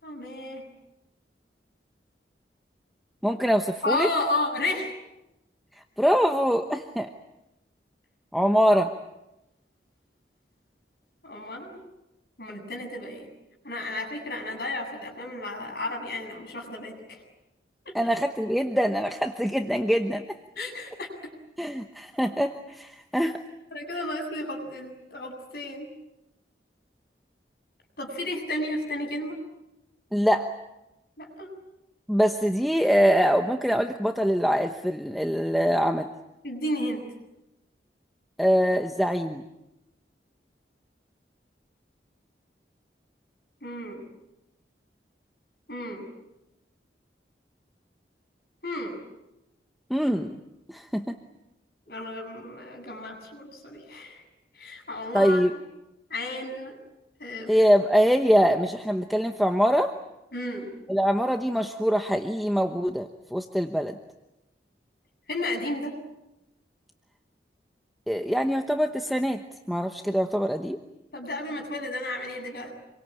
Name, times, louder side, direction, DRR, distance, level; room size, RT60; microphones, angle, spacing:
voice 1, 0.0-0.6 3.8-4.9 11.2-11.8 12.4-13.3 13.6-17.2 17.8-18.0 20.6-21.1 23.7-25.9 28.0-29.4 31.2-31.5 36.4-37.0 43.6-44.0 45.7-46.1 48.6-49.0 51.9-54.2 54.6-55.4 56.1-56.8 57.2-57.6 60.3-60.7 65.3-65.9 71.1-72.7, left 1 dB, 60° left, 2 dB, 7.8 m, -32 dB
voice 2, 3.2-4.1 6.0-7.1 8.3-8.9 17.9-20.2 21.6-23.4 30.1-30.5 32.1-36.1 38.4-39.4 49.9-50.4 50.7-51.2 55.1-55.5 57.5-59.9 60.9-64.0 68.1-69.4 69.7-70.8, equal, ahead, 4 dB, 1.0 m, -23 dB
27.0 x 23.5 x 8.8 m, 0.94 s
head